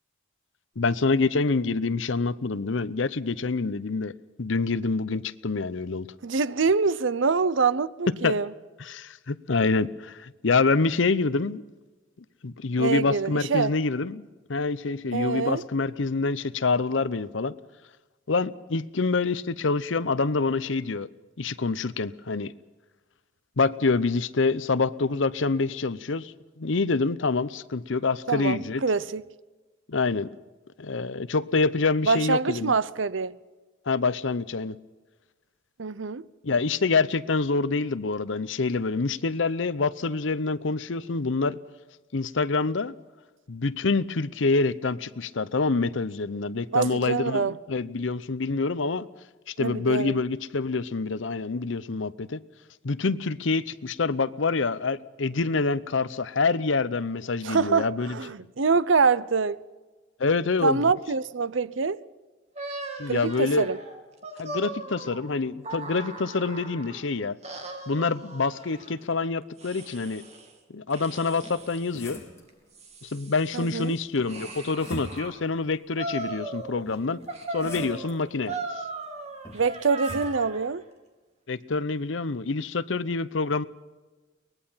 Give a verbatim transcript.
Ben sana geçen gün girdiğim işi anlatmadım değil mi? Gerçi geçen gün dediğimde dün girdim bugün çıktım yani öyle oldu. Ciddi misin? Ne oldu? Anlat bakayım. Aynen. Ya ben bir şeye girdim. Neye U V baskı girdin? merkezine İşe. girdim. Ha şey şey U V Ee? baskı merkezinden işte çağırdılar beni falan. Ulan ilk gün böyle işte çalışıyorum. Adam da bana şey diyor işi konuşurken hani bak diyor biz işte sabah dokuz akşam beş çalışıyoruz. İyi dedim tamam sıkıntı yok asgari Tamam. ücret. Klasik. Aynen. Ee, çok da yapacağım bir şey yok Başlangıç mı dedim. asgari? Ha başlangıç aynen. Hı hı. Ya işte gerçekten zor değildi bu arada. Hani şeyle böyle müşterilerle WhatsApp üzerinden konuşuyorsun. Bunlar Instagram'da bütün Türkiye'ye reklam çıkmışlar tamam mı? Meta üzerinden. Reklam Hadi olaylarını canım. evet, biliyor musun bilmiyorum ama işte Ha, böyle bölge biliyorum. bölge çıkabiliyorsun biraz aynen biliyorsun muhabbeti. Bütün Türkiye'ye çıkmışlar. Bak var ya er- Edirne'den Kars'a her yerden mesaj geliyor ya böyle bir şey. Yok artık. Evet evet Tam ne o- yapıyorsun o peki? ya Grafik böyle tasarım. ha, grafik tasarım hani ta- grafik tasarım dediğimde şey ya bunlar baskı etiket falan yaptıkları için hani adam sana WhatsApp'tan yazıyor. İşte ben Hı şunu şunu hı. istiyorum diyor. Fotoğrafını atıyor. Sen onu vektöre çeviriyorsun programdan. Sonra veriyorsun makineye. Vektör dediğin ne oluyor? Vektör ne biliyor musun? Illustrator diye bir program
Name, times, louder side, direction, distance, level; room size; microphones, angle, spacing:
voice 1, 0.8-6.1 8.2-8.4 8.8-11.6 12.4-17.6 18.3-21.1 21.4-22.5 23.6-28.8 29.9-30.3 30.8-32.7 33.9-34.8 36.4-41.6 42.1-42.9 43.5-49.1 49.5-52.4 52.8-58.2 60.2-60.9 63.0-63.7 64.4-67.4 67.9-70.2 70.7-72.2 73.0-77.2 77.5-78.8 81.5-83.6, left 4 dB, 75° left, 0.7 m, -26 dB
voice 2, 6.2-8.5 12.8-13.7 15.1-15.6 28.3-29.2 32.1-33.4 35.8-36.2 46.7-47.5 49.6-50.2 57.4-59.6 60.6-62.0 63.1-63.8 73.5-73.9 79.5-80.8, right 4 dB, 75° right, 0.7 m, -25 dB
sound 1, 62.5-67.0 67.4-69.0 69.6-70.5 70.9-71.9 72.5-75.4 76.0-76.9 77.3-80.7, right 2 dB, 35° right, 2.7 m, -38 dB
sound 2, 71.4-72.5 74.2-75.4 76.9-78.1 79.4-80.4, left 1 dB, 15° left, 3.8 m, -42 dB
23.5 x 20.0 x 5.7 m
head